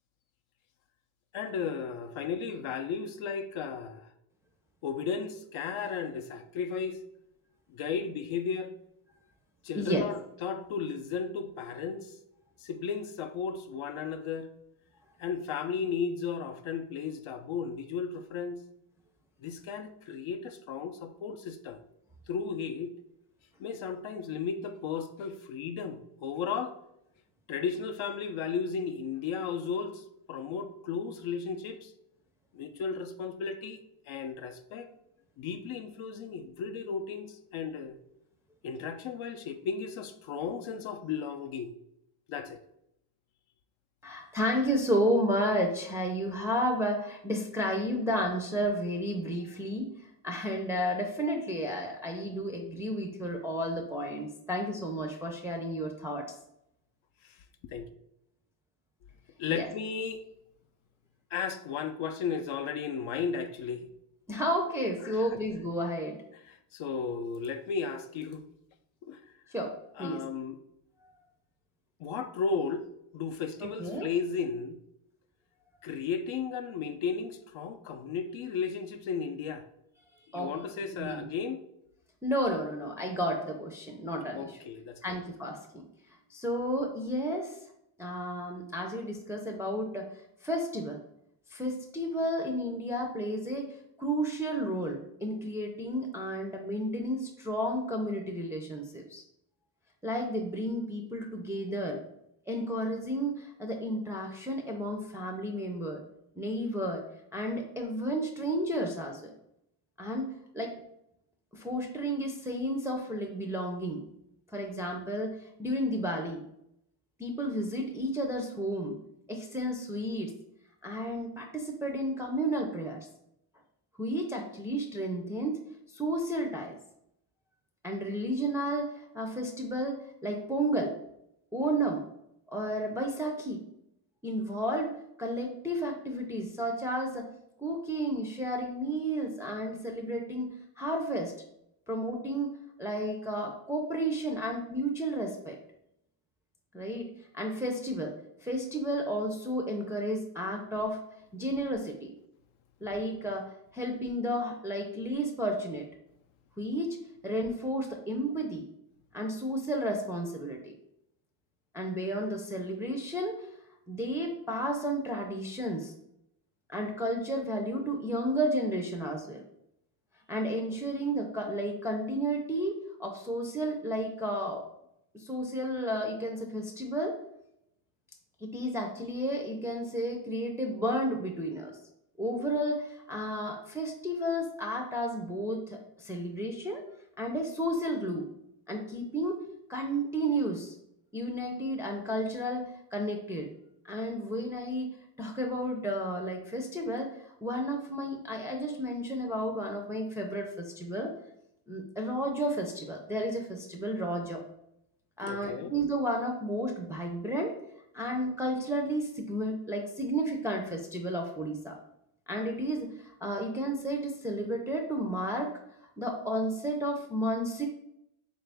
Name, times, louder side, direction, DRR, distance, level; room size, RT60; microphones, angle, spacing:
voice 1, 1.3-4.1 4.8-7.0 7.7-8.7 9.6-12.2 12.6-14.5 15.2-18.6 19.4-21.8 22.3-22.9 23.6-26.7 27.5-31.9 32.5-33.8 34.1-34.9 35.4-38.0 38.6-41.7 42.3-42.6 57.2-57.4 57.6-57.9 59.4-60.2 61.3-63.9 65.0-65.4 66.5-68.4 69.0-69.2 70.0-70.6 72.0-72.8 73.1-74.8 75.8-79.6 80.3-81.6 84.3-85.0 205.2-205.7, left 6 dB, 70° left, 8 dB, 0.5 m, -34 dB
voice 2, 9.7-10.0 44.0-56.3 59.5-59.7 64.3-66.2 69.5-70.2 73.6-74.1 80.1-80.6 80.9-81.2 82.2-84.6 85.0-85.8 86.3-87.6 88.0-91.0 91.5-99.2 100.0-102.0 102.5-106.0 106.4-107.0 107.3-109.3 110.0-110.7 111.5-114.0 114.5-116.4 117.2-119.0 119.3-120.3 120.8-123.1 124.0-125.6 125.9-126.7 127.8-131.0 131.5-132.1 132.5-133.6 134.2-134.9 135.2-137.3 137.6-141.3 141.9-145.6 146.7-151.0 151.3-152.1 152.8-155.9 156.6-157.0 157.2-158.7 159.1-160.7 161.7-163.5 163.9-165.9 166.7-169.4 170.3-174.7 175.1-177.2 178.4-181.8 182.2-186.8 187.2-188.3 188.7-189.4 189.7-190.7 191.1-193.5 193.8-201.1 201.7-204.4 205.2-207.5 207.9-211.8 212.3-215.5 216.0-217.7, equal, 5° right, 1 dB, 0.4 m, -32 dB
3.8 x 2.6 x 3.3 m, 0.77 s
cardioid pair, 90°, 50 cm